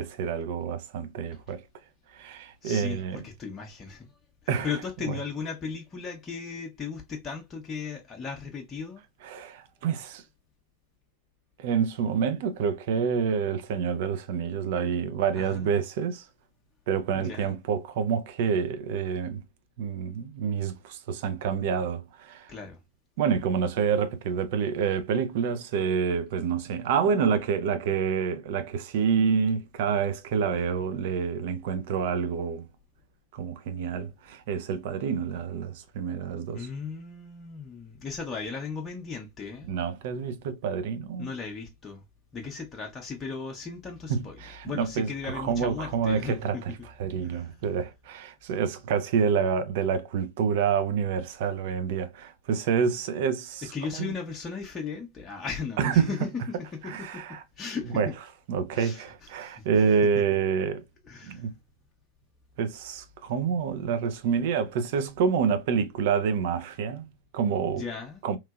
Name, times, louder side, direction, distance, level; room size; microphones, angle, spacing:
voice 1, 0.0-1.6 2.1-3.2 4.5-4.7 5.0-5.2 9.2-10.2 11.6-16.3 16.9-19.4 19.8-22.5 23.2-32.7 33.3-36.7 39.6-41.3 44.1-46.6 47.0-54.1 55.8-56.1 56.8-57.4 57.9-58.1 58.5-60.8 61.2-61.5 62.6-67.8 68.2-68.4, right 6 dB, 50° right, 0.5 m, -28 dB
voice 2, 2.6-4.1 4.6-9.0 15.3-15.7 17.1-17.6 22.5-22.8 36.5-39.7 41.2-42.0 42.3-44.4 44.6-46.6 47.2-47.5 53.7-58.1 58.7-59.0 59.4-59.6 61.1-61.4 67.7-68.2, left 5 dB, 20° left, 0.7 m, -36 dB
2.9 x 2.6 x 2.3 m
figure-of-eight pair, 90°, 0 cm